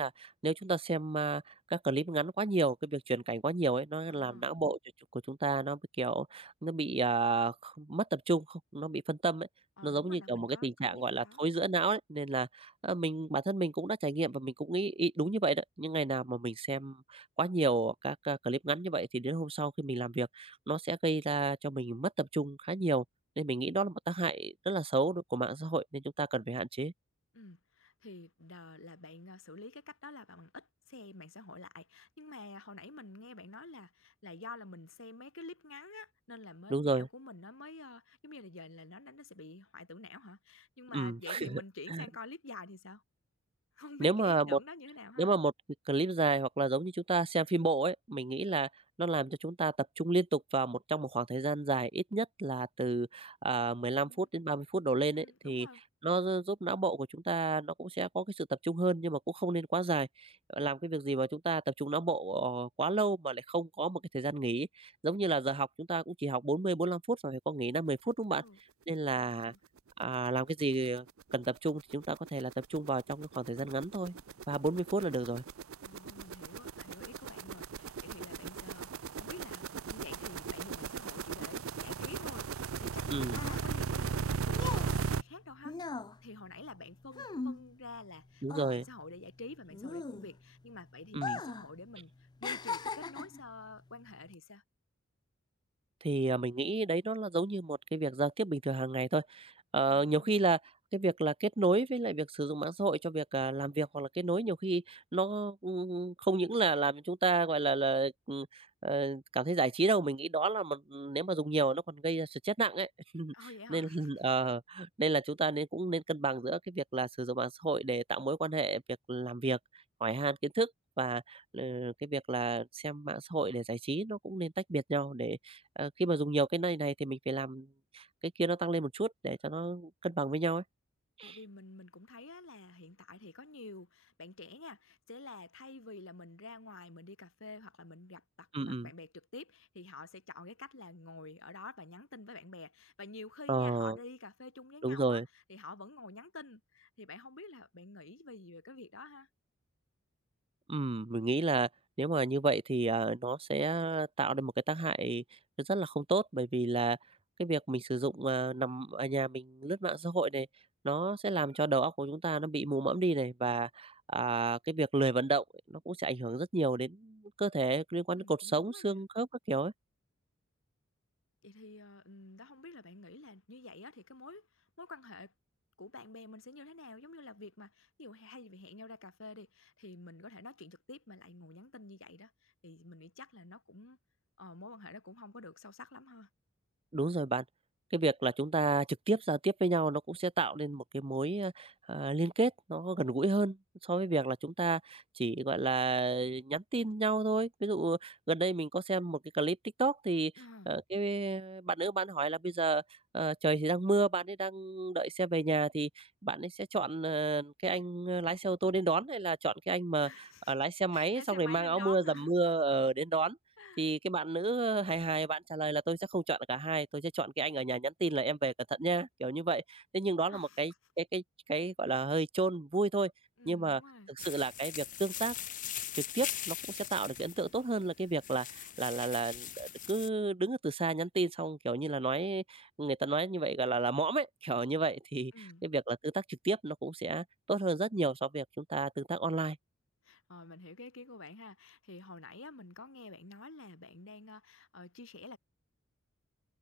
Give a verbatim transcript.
là nếu chúng ta xem, a, các clip ngắn quá nhiều, cái việc chuyển cảnh quá nhiều ấy, nó làm não Ừm. bộ ch ch của chúng ta nó bị, kiểu, nó bị, à, không mất tập trung, không nó bị phân tâm ấy. Ờ, Nó đúng giống rồi như, nè, kiểu, mình một cái có tình cảm trạng, gọi nhận là, đó. thối rữa não ấy, nên là, ơ, mình bản thân mình cũng đã trải nghiệm và mình cũng nghĩ y đúng như vậy đó. Những ngày nào mà mình xem quá nhiều các, a, clip ngắn như vậy thì đến hôm sau khi mình làm việc nó sẽ gây ra cho mình mất tập trung khá nhiều, nên mình nghĩ đó là một tác hại rất là xấu đ của mạng xã hội nên chúng ta cần phải hạn chế. Ừm, thì đờ là bạn, ờ, xử lý cái cách đó là bằng ít xem mạng xã hội lại. Nhưng mà hồi nãy mình nghe bạn nói là là do là mình xem mấy cái clip ngắn á, nên là mới Đúng não rồi. của mình nó mới, ơ, giống như là, giờ là nó nó nó sẽ bị hoại tử não hả? Nhưng mà Ừm. vậy thì mình chuyển sang coi clip dài thì sao? Hông biết Nếu cái ý mà một tưởng đó như thế nào nếu ha? mà một clip dài hoặc là giống như chúng ta xem phim bộ ấy, mình nghĩ là nó làm cho chúng ta tập trung liên tục vào một trong một khoảng thời gian dài, ít nhất là từ, à, mười lăm Ừm. phút đến ba mươi phút đổ lên ấy, Ừm, đúng thì rồi. nó gi giúp não bộ của chúng ta nó cũng sẽ có cái sự tập trung hơn, nhưng mà cũng không nên quá dài. Ờ, làm cái việc gì mà chúng ta tập trung não bộ, ờ, quá lâu mà lại không có một cái thời gian nghỉ. Giống như là giờ học chúng ta cũng chỉ học bốn mươi, bốn lăm phút và phải có nghỉ năm mười phút, đúng không bạn? Ừ. Nên là, à, làm cái gì cần tập trung thì chúng ta có thể là tập trung vào trong cái khoảng thời gian ngắn thôi, ba bốn mươi phút là được rồi. Ờ, mình hiểu, mình hiểu ý của bạn rồi. Vậy thì là bạn s hông biết là như vậy thì bạn dùng mạng xã hội chỉ để giải trí thôi, thì chắc Ừm. cũng, ơ, khác đâu ha? Thì hồi nãy là bạn phân phân ra là, Đúng ờ, mạng rồi. xã hội để giải trí và mạng xã hội để công việc, nhưng mà vậy thì Ừm. mạng xã hội để mình duy trì cái kết nối s quan hệ thì sao? Thì, à, mình nghĩ đấy nó là giống như một cái việc giao tiếp bình thường hàng ngày thôi. Ờ, nhiều Ờ. khi là cái việc là kết nối với lại việc sử dụng mạng xã hội cho việc, à, làm việc hoặc là kết nối nhiều khi nó, ưm, không những là làm cho chúng ta, gọi là là, ừm, ờ, cảm thấy giải trí đâu, mình nghĩ đó là một nếu mà dùng nhiều nó còn gây ra stress nặng ấy. Ờ, vậy hả? Nên ờ, nên là chúng ta nên cũng nên cân bằng giữa cái việc là sử dụng mạng xã hội để tạo mối quan hệ, việc làm việc, hỏi han kiến thức và, ờ, cái việc là xem mạng xã hội để giải trí nó cũng nên tách biệt nhau để, ờ, khi mà dùng nhiều cái này này thì mình phải làm cái kia nó tăng lên một chút để cho nó cân bằng với nhau ấy. Tại vì mình mình cũng thấy á là hiện tại thì có nhiều bạn trẻ nha, sẽ là thay vì là mình ra ngoài mình đi cà phê hoặc là mình gặp mặt Ừm, mặt ừm. bạn bè trực tiếp, thì họ sẽ chọn cái cách là ngồi ở đó và nhắn tin với bạn bè. Và nhiều khi Ờ, nha, họ đi cà phê chung với đúng nhau á, rồi. thì họ vẫn ngồi nhắn tin, thì bạn hông biết là bạn nghĩ về gì về cái việc đó ha? Ừm, mình nghĩ là nếu mà như vậy thì, ờ, nó sẽ tạo nên một cái tác hại rất là không tốt, bởi vì là cái việc mình sử dụng, ờ, nằm ở nhà mình lướt mạng xã hội này, nó sẽ làm cho đầu óc của chúng ta nó bị mù mẫm đi này, và, à, cái việc lười vận động nó cũng sẽ ảnh hưởng rất nhiều đến cơ thể liên quan đến Ừm, cột cũng sống, đúng á xương nha. khớp các kiểu ấy. Vậy thì, ờ, ừm, đó, hông biết là bạn nghĩ là như vậy á thì cái mối mối quan hệ của bạn bè mình sẽ như thế nào? Giống như là việc mà ví dụ thay vì hẹn nhau ra cà phê đi, thì mình có thể nói chuyện trực tiếp mà lại ngồi nhắn tin như vậy đó, thì mình nghĩ chắc là nó cũng ờ, mối quan hệ đó cũng hông có được sâu sắc lắm ha? Đúng rồi bạn. Cái việc là chúng ta trực tiếp giao tiếp với nhau nó cũng sẽ tạo nên một cái mối, ơ, ờ, liên kết nó gần gũi hơn so với việc là chúng ta chỉ, gọi là, nhắn tin nhau thôi. Ví dụ gần đây mình có xem một cái clip TikTok thì, Ờ. ờ, cái bạn nữ bạn ấy hỏi là bây giờ, ờ, trời thì đang mưa, bạn ấy đang đợi xe về nhà thì bạn ấy sẽ chọn, ờ, cái anh lái xe ô tô đến đón hay là chọn cái anh mà, ờ, lái xe máy Lái xong xe rồi máy mang đến áo đón mưa, hả? dầm mưa, ờ, đến đón. Thì cái bạn nữ hài hài bạn trả lời là "Tôi sẽ không chọn cả hai, tôi sẽ chọn cái anh ở nhà nhắn tin là 'Em về cẩn thận nha'", kiểu như vậy. Thế nhưng đó là một cái cái cái cái, gọi là, hơi chôn vui thôi, nhưng Ừm, mà đúng rồi. thực sự là cái việc tương tác trực tiếp nó cũng sẽ tạo được cái ấn tượng tốt hơn là cái việc là là là là, ờ, cứ đứng ở từ xa nhắn tin xong, kiểu như là, nói người ta nói như vậy, gọi là là, mõm ấy, kiểu như vậy. Thì Ừm. cái việc là tương tác trực tiếp nó cũng sẽ tốt hơn rất nhiều so với việc chúng ta tương tác online. Ờ, mình hiểu cái ý kiến của bạn ha. Thì hồi nãy á mình có nghe bạn nói là bạn đang, ơ, ờ, chia sẻ là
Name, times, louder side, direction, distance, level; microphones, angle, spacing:
voice 1, 0.0-4.8 5.1-9.5 9.8-23.0 23.4-26.9 36.7-37.1 40.9-41.6 41.9-42.0 44.0-44.6 45.2-45.5 45.9-48.7 49.0-55.7 56.0-68.4 68.9-69.5 70.0-71.0 71.3-74.2 74.5-75.4 83.1-83.4 88.4-88.8 91.1-91.4 96.0-100.6 100.9-113.3 113.7-118.8 119.1-119.6 120.0-120.7 121.0-127.7 127.9-130.6 131.2-131.4 138.5-138.9 143.5-144.0 144.8-145.3 150.7-151.7 152.0-155.2 155.7-157.0 157.4-160.5 160.8-165.4 165.7-169.7 186.9-187.4 187.9-193.6 193.8-200.3 200.7-202.8 203.1-213.4 213.8-221.2 221.5-223.1 223.5-223.8 224.1-225.3 225.9-239.6, right 3 dB, 25° right, 0.7 m, -32 dB
voice 2, 4.1-4.5 9.8-11.4 27.3-43.0 43.8-45.3 54.0-54.3 55.2-55.8 68.3-68.6 69.1-69.6 75.9-85.8 86.2-94.6 99.9-100.3 113.3-114.1 131.2-145.2 145.5-149.3 168.1-169.0 171.4-175.3 175.8-184.0 184.4-186.3 200.4-200.7 210.0-210.5 210.9-212.3 213.6-213.9 220.3-220.6 223.4-224.1 235.3-235.6 240.0-245.4, left 3 dB, 70° left, 2.3 m, -49 dB
sound 1, 69.8-69.9 70.3-70.4 70.6-85.2, right 5 dB, 85° right, 0.5 m, -37 dB
sound 2, 83.3-88.2 88.4-90.6 91.1-91.7 92.0-93.4 94.1-94.3, left 4 dB, 20° left, 0.3 m, -40 dB
sound 3, 224.2-230.1, left 12 dB, 40° left, 1.2 m, -41 dB
head